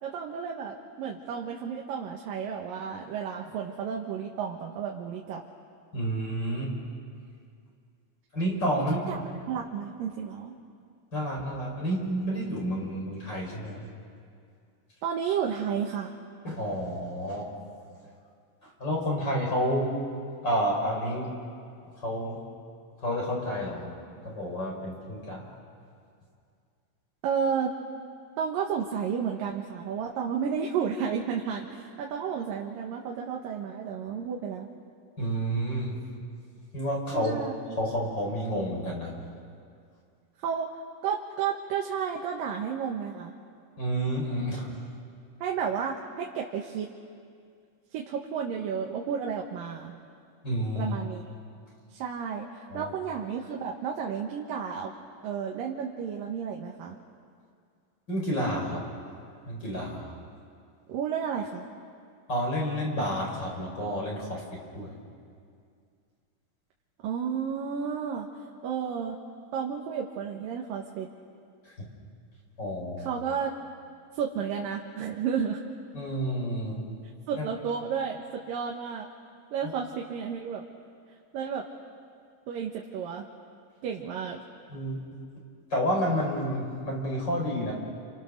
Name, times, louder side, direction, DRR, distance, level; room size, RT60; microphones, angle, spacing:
voice 1, 0.0-5.4 8.9-10.6 15.0-16.2 27.2-27.8 28.4-34.7 37.1-37.5 40.4-40.7 41.0-43.3 45.4-46.9 47.9-50.0 50.8-51.3 51.9-54.9 55.2-57.0 60.9-61.7 67.0-68.3 68.6-69.2 69.5-71.1 73.0-73.5 74.1-75.6 77.3-79.1 79.5-80.6 81.3-81.7 82.5-83.3 83.8-84.4, right 7 dB, 80° right, 0 dB, 3.0 m, -32 dB
voice 2, 5.9-6.7 8.3-9.4 11.1-13.9 16.4-17.5 18.6-20.0 20.4-21.3 22.0-22.4 23.0-23.9 24.2-25.5 35.2-36.0 36.7-37.4 37.8-39.1 43.8-44.7 50.4-50.9 52.7-52.9 58.1-58.9 59.5-60.1 62.3-65.0 71.6-71.9 72.6-73.1 75.9-76.8 77.4-77.5 84.7-85.0 85.7-87.7, equal, 30° left, -2 dB, 5.5 m, -30 dB
29.5 x 28.5 x 6.6 m, 2.3 s
omnidirectional pair, 3.9 m